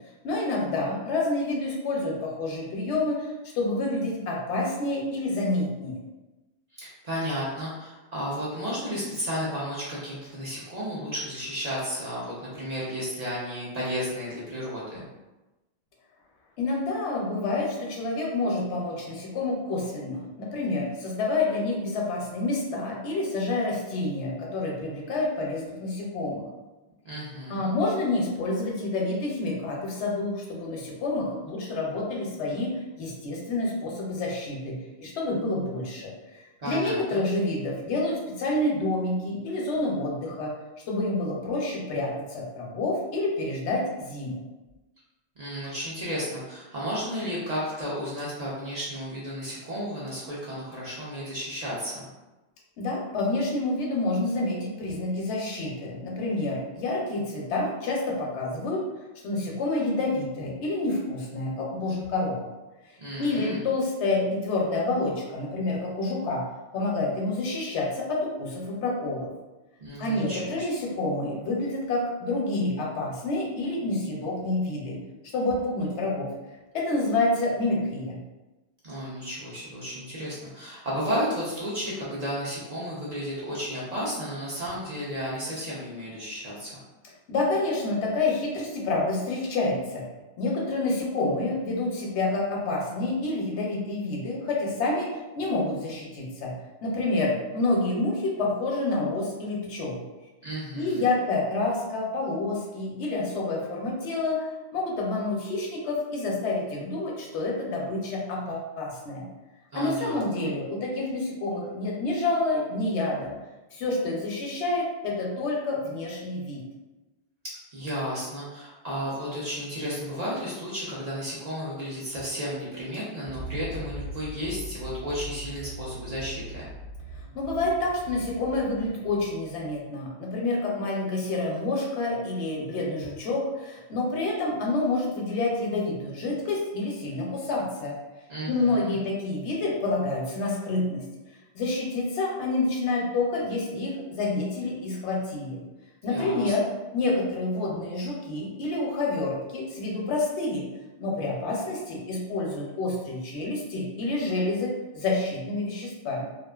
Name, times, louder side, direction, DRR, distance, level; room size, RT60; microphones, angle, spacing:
voice 1, 0.2-6.0 16.6-26.5 27.5-40.5 40.9-44.4 52.8-58.8 59.2-62.5 62.9-66.4 66.7-69.3 70.0-75.0 75.3-76.3 76.7-78.2 87.3-90.1 90.4-96.6 96.8-100.0 100.8-109.3 109.7-113.3 113.7-116.6 127.1-137.9 138.5-141.0 141.5-145.6 146.0-146.7 146.9-150.7 151.0-156.2, left 2 dB, 80° left, -2 dB, 0.9 m, -28 dB
voice 2, 6.7-15.0 27.0-27.7 36.6-37.2 45.4-52.1 63.0-63.6 69.8-70.6 78.8-86.7 100.4-101.0 109.7-110.2 117.4-126.6 138.3-139.0 146.1-146.5, equal, 45° right, -7 dB, 0.6 m, -33 dB
sound 1, 123.2-129.7, equal, 85° right, 0.9 m, -40 dB
2.4 x 2.4 x 2.2 m, 1.1 s
omnidirectional pair, 1.1 m